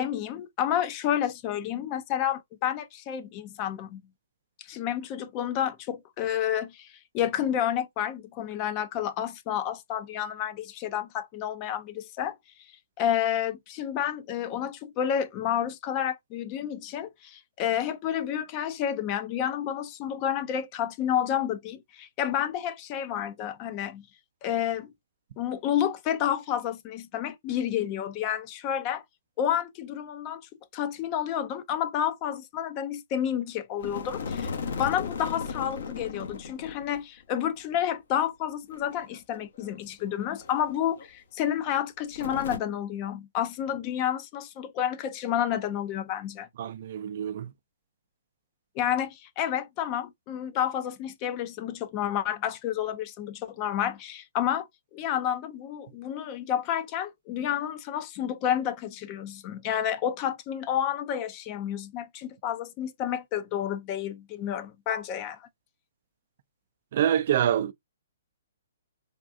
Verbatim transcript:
demeyeyim ama şöyle söyleyeyim. Mesela ben hep şey bir insandım. Şimdi benim çocukluğumda çok e, yakın bir örnek var bu konuyla alakalı, asla asla dünyanın verdiği hiçbir şeyden tatmin olmayan birisi. Ee, şimdi ben e, ona çok böyle maruz kalarak büyüdüğüm için e, hep böyle büyürken şeydim, yani dünyanın bana sunduklarına direkt tatmin olacağım da değil. Ya bende hep şey vardı, hani e, mutluluk ve daha fazlasını istemek bir geliyordu. Yani şöyle, o anki durumumdan çok tatmin oluyordum ama daha fazlasına neden istemeyeyim ki oluyordum. Bana bu daha sağlıklı geliyordu. Çünkü hani öbür türleri hep daha fazlasını zaten istemek bizim içgüdümüz. Ama bu senin hayatı kaçırmana neden oluyor. Aslında dünyanın sana sunduklarını kaçırmana neden oluyor bence. Anlayabiliyorum. Yani evet, tamam, daha fazlasını isteyebilirsin, bu çok normal. Açgözlü olabilirsin, bu çok normal. Ama bir yandan da bu bunu yaparken dünyanın sana sunduklarını da kaçırıyorsun. Yani o tatmin, o anı da yaşayamıyorsun. Hep çünkü fazlasını istemek de doğru değil, bilmiyorum bence yani. Evet ya,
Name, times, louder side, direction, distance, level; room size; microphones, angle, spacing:
voice 1, 0.0-4.0 4.6-12.4 13.0-24.0 24.4-24.9 25.4-29.0 29.4-30.4 30.7-34.5 34.8-46.5 48.7-65.5, left 10 dB, 30° left, 0.5 m, -30 dB
sound 1, 33.8-37.0 37.3-37.4 38.7-40.7 41.0-41.1 42.2-42.6, left 5 dB, 65° left, 0.9 m, -36 dB
voice 2, 46.6-47.5 66.9-67.7, right 10 dB, 55° right, 0.4 m, -26 dB
3.6 x 2.3 x 2.5 m
hypercardioid pair, 135°, 0 cm